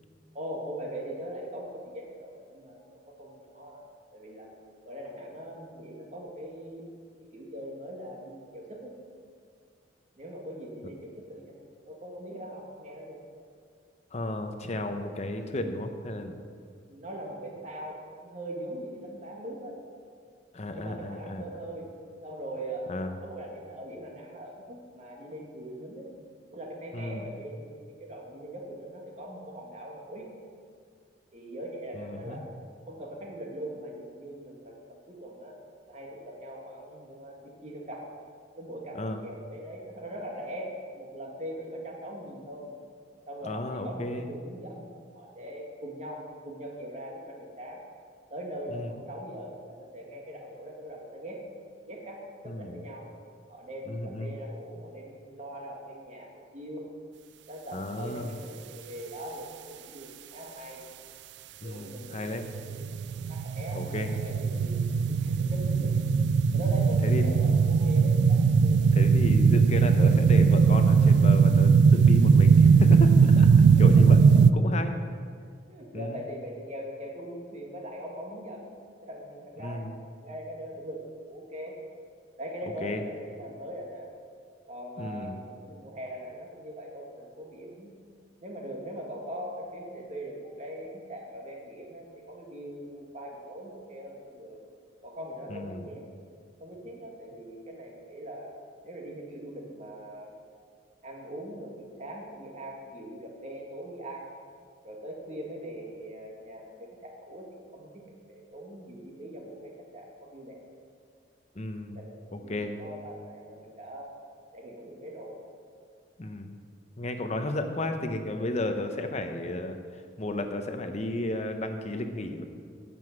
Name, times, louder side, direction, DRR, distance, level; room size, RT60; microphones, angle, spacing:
voice 1, 0.3-3.9 4.1-4.5 4.8-6.9 7.2-9.0 10.2-11.6 11.9-13.2 16.9-19.8 20.7-21.9 22.2-22.9 23.2-26.1 26.5-30.3 31.3-32.5 32.9-35.6 35.9-38.1 38.6-42.7 43.3-44.9 45.1-47.8 48.3-51.4 51.9-53.1 53.5-56.9 57.5-60.8 61.6-64.8 65.1-66.3 66.5-68.9 72.6-72.7 73.7-74.5 75.4-78.7 79.0-79.9 80.2-81.0 81.3-81.8 82.4-84.1 84.7-87.9 88.4-94.6 95.0-96.1 96.6-98.5 98.8-100.3 101.0-104.3 104.8-110.6 111.9-114.1 114.5-115.4, right 1 dB, 40° right, -1 dB, 1.6 m, -41 dB
voice 2, 14.1-16.4 20.5-21.5 22.9-23.2 26.9-27.3 31.9-32.4 38.9-39.2 43.4-44.3 48.7-48.9 52.4-52.8 53.9-54.4 57.7-58.3 61.6-62.5 63.7-64.1 67.0-67.2 69.0-73.5 73.8-74.2 74.5-74.9 75.9-76.2 79.6-80.0 82.8-83.0 85.0-85.4 95.5-95.8 111.5-112.0 112.3-112.8 116.2-116.6 117.0-119.8 120.2-122.4, left 1 dB, 35° left, 7 dB, 0.8 m, -33 dB
sound 1, 62.6-74.5, right 5 dB, 65° right, 0.3 m, -20 dB
9.5 x 7.1 x 5.8 m, 2.1 s
head